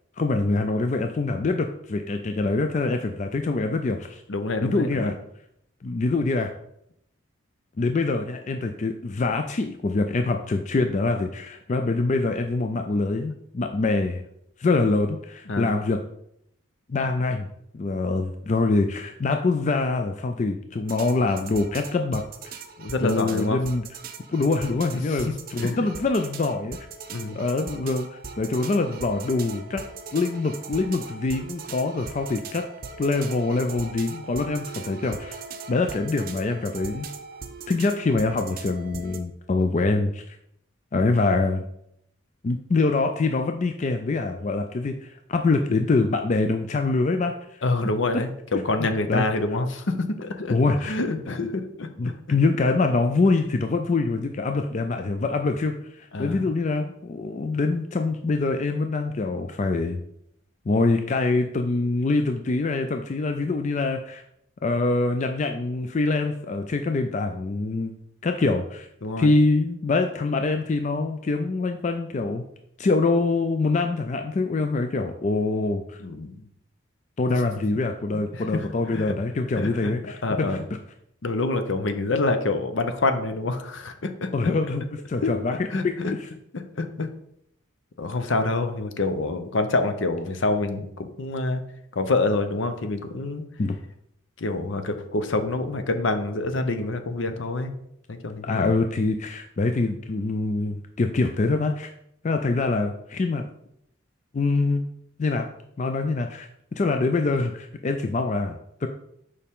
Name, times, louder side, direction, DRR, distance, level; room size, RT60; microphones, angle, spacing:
voice 1, 0.2-4.2 4.6-5.1 5.8-6.5 7.8-14.2 14.6-16.0 16.9-17.5 17.7-22.5 23.0-23.8 24.3-26.8 27.3-29.8 30.1-32.6 33.0-35.4 35.7-37.1 37.7-40.4 40.9-41.6 42.4-47.6 48.5-49.2 50.5-51.0 52.0-60.0 60.7-64.2 64.6-67.9 68.2-68.9 69.2-72.4 72.8-76.0 77.2-80.6 84.3-86.2 93.6-93.8 98.4-101.9 102.2-103.5 104.3-104.8 105.2-105.5 105.8-106.5 106.8-108.5 108.8-108.9, left 3 dB, 35° left, 5 dB, 0.3 m, -24 dB
voice 2, 4.3-5.1 15.5-15.8 22.8-23.6 25.1-25.2 25.6-25.8 27.1-27.5 47.6-50.5 50.8-52.2 56.1-56.5 69.0-69.3 76.0-76.5 77.3-77.5 78.1-79.1 79.6-80.6 81.2-84.3 85.2-85.3 85.7-86.1 86.5-87.1 88.0-91.6 91.9-93.4 94.4-97.7 98.1-98.7, left 2 dB, 65° left, 8 dB, 0.7 m, -27 dB
sound 1, 20.9-39.2, right 5 dB, 45° right, 0.6 m, -40 dB
6.8 x 5.0 x 3.6 m, 0.75 s
head